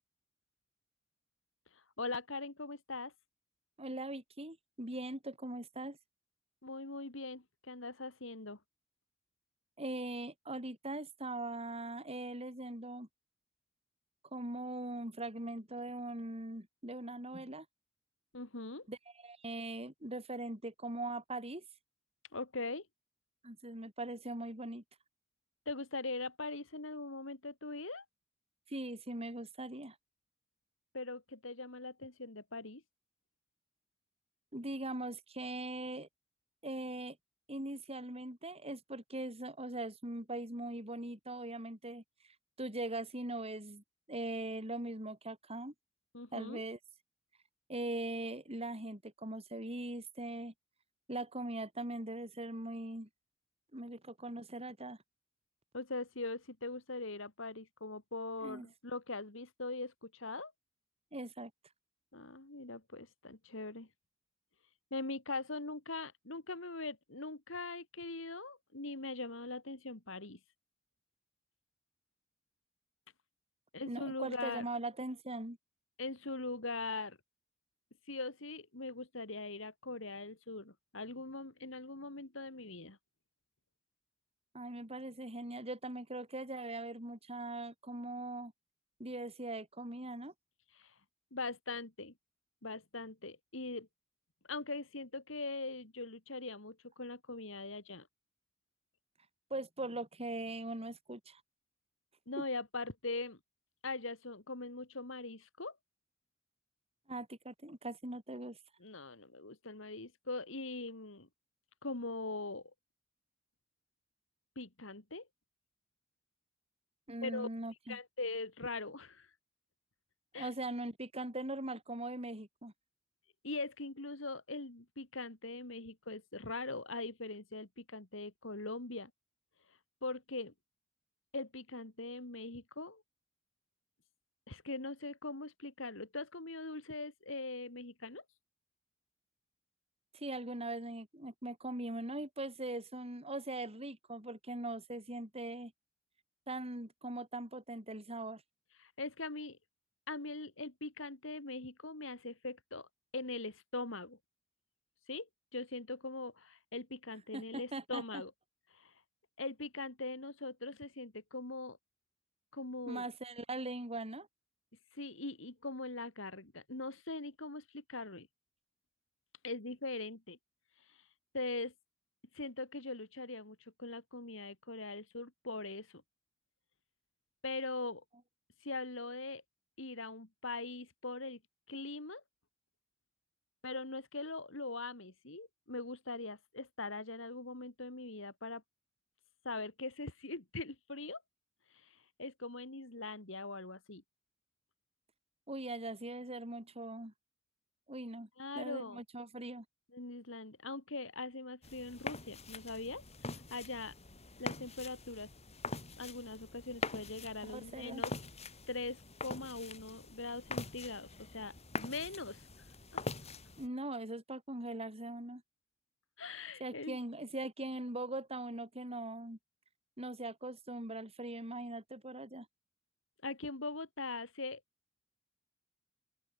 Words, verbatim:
Hola Karen, ¿cómo estás? Hola Vicky, bien, ¿tú cómo estás? Muy, muy bien. ¿Qué andas haciendo? Eh, ahorita estaba eh, leyendo como un fragmento de un, de una novela Ujú. de, eh, referente como a París, Ok. entonces me pareció muy bonito. ¿Te gustaría ir a París en algún momento de tu vida? Sí, sí me gustaría. ¿Pero qué te llama la atención de París? Digamos que eh, inicialmente es porque es, o sea, es un país muy bonito, obviamente tú llegas y no ves eh, lo mismo que acá, tal Ujú. vez eh, la gente cómo se viste, la comida también debe ser muy, muy rico conocer allá. O sea, sí o sí te gustaría ir a París como por Es- lo que has visto y escuchado. exacto. Ah, mira, pues tan chévere. En mi caso, nunca, nunca me hubiera- nunca he querido ni me ha llamado la atención París. En su No, ¿cuál te ha lugar, llamado la atención? en su lugar. Sí o sí, me gustaría ir a Corea del Sur, algún mom- en algún momento de mi vida. Ay, me parece genial. Yo también creo que allá debe haber mucha como diversidad de comida, ¿no? Bastante, bastante. Y aunque siento que yo lucharía mucho con la comida de allá. Pues por lo que uno escucha. No, y aparte, allá son, comen mucho marisco. A ti cati- casi no te gusta. No, no me gusta el marisco. Y mm, como picante, pero Mm, ok. picante raro. O sea, no el picante normal como de México. Y es que incluso el picante de México es raro, a diferencia del picante de Colombia, porque el picante de México, es que no sé cómo explicarlo. ¿Tú has comido dulces eh, mexicanos? Sí, alguna vez me, me me comí uno y pues es un, o sea, es rico porque no se siente tan como tan potente el sabor. Es que a mí, a mí el, el picante de México me hace efecto en el estómago, ¿sí? Yo siento como el picante en el estómago. El picante de nosotros se siente como, como Más en la lengua, ¿no? Sí, y, y como en la garganta, no sé ni cómo explicarlo, es diferente. Entonces, siento que yo lucharía mucho con la comida de Corea del Sur por eso. Pero si hablo de ir a un país por el clima, pero no es que lo, lo ame, ¿sí? Me gustaría s- estar allá en algún momento de mi vida para saber qué se siente el frío. Es como en Islandia o algo así. Uy, allá sí debe ser mucho, uy, no, debe ser Claro. mucho frío. En Islandia, aunque hace más frío en Rusia, ¿no sabías? Allá las temperaturas, algunas ocasiones puede llegar a ¿Cómo los será? menos tres coma uno grados centígrados, o sea, menos. No, eso es para congelarse uno. Si aquí Es- en, si aquí en Bogotá uno que no, no se acostumbra al frío, imagínate por allá. Aquí en Bogotá hace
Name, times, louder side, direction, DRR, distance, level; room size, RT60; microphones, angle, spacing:
voice 1, 2.0-3.1 6.6-8.6 18.3-18.9 22.3-22.8 25.7-28.0 30.9-32.8 46.1-46.6 55.7-60.5 62.1-63.9 64.9-70.4 73.7-74.6 76.0-77.2 78.1-83.0 90.8-90.9 91.3-92.1 92.6-93.9 94.5-98.1 102.3-103.4 103.8-105.8 108.8-111.3 111.8-112.7 114.6-115.3 117.2-117.5 117.9-119.3 120.3-120.5 123.4-129.1 130.0-130.5 131.3-133.0 134.5-138.2 148.8-149.6 150.1-152.9 153.1-154.2 155.1-158.3 158.7-158.9 159.4-161.8 162.5-163.1 164.9-168.3 169.4-170.4 171.3-171.7 172.3-175.9 177.4-178.0 178.6-179.4 179.8-181.4 181.7-182.2 183.6-188.6 189.4-191.2 191.8-191.9 192.2-194.0 198.4-199.0 199.9-203.9 204.4-205.3 206.0-208.2 208.7-212.4 212.9-213.0 216.2-217.0 223.2-224.6, left 3 dB, 70° left, 2.6 m, -41 dB
voice 2, 3.8-6.0 9.8-13.1 14.3-17.7 18.9-21.6 23.4-24.8 28.7-30.0 34.5-36.1 36.6-37.2 37.5-42.0 42.6-43.8 44.1-45.7 46.3-46.8 47.7-50.5 51.1-53.1 53.7-55.0 58.4-58.7 61.1-61.5 73.9-75.6 84.5-88.5 89.0-90.3 99.5-101.4 107.1-108.6 117.1-118.0 120.3-122.7 140.1-145.7 146.5-148.4 157.3-158.2 162.9-164.3 195.5-197.1 197.9-198.3 198.6-199.6 207.4-208.0 213.6-215.4 216.6-219.4 220.0-222.5, right 2 dB, 30° right, 7.8 m, -41 dB
sound 1, 201.6-213.7, left 3 dB, 30° left, 5.8 m, -44 dB
open air
head